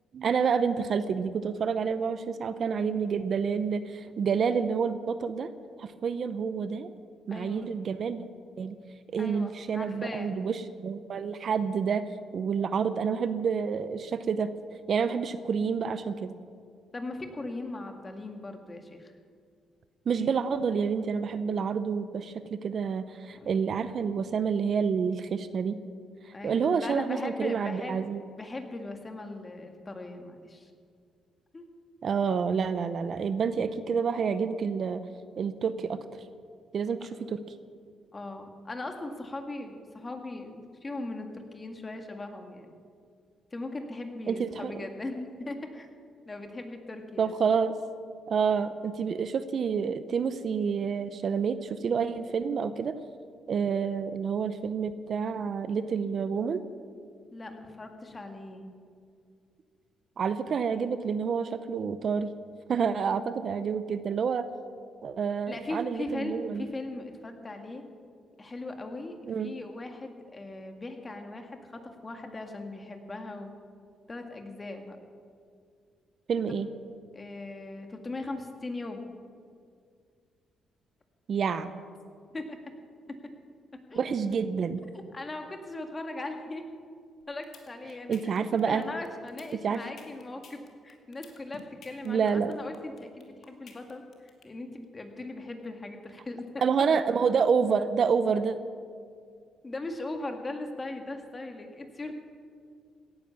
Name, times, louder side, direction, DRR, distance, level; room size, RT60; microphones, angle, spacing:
voice 1, 0.1-5.5 5.8-6.9 7.3-8.3 8.6-8.8 9.1-12.0 12.3-14.5 14.9-16.3 20.1-25.8 26.4-28.2 32.0-35.0 35.4-36.0 36.7-37.4 44.3-44.8 47.2-47.7 48.3-52.9 53.5-56.6 60.2-62.3 62.7-64.5 65.0-66.7 69.3-69.5 76.3-76.7 81.3-81.7 83.9-84.8 88.1-88.8 89.6-89.8 92.0-92.5 96.6-98.6, right 6 dB, 55° right, 12 dB, 0.7 m, -28 dB
voice 2, 7.3-7.7 9.2-10.4 16.9-19.1 23.3-23.5 26.3-28.0 28.4-30.7 31.5-31.7 38.1-42.7 43.5-45.9 46.3-47.3 57.3-58.6 65.5-67.8 68.4-73.5 74.1-75.0 77.1-79.0 82.3-82.6 83.9-84.0 85.1-86.6 87.3-88.3 88.7-97.0 99.6-102.2, left 2 dB, 25° left, 5 dB, 1.9 m, -39 dB
sound 1, 87.2-94.4, left 6 dB, 65° left, 2.2 m, -52 dB
17.0 x 10.0 x 7.1 m, 2.2 s
cardioid pair, 90°, 0 cm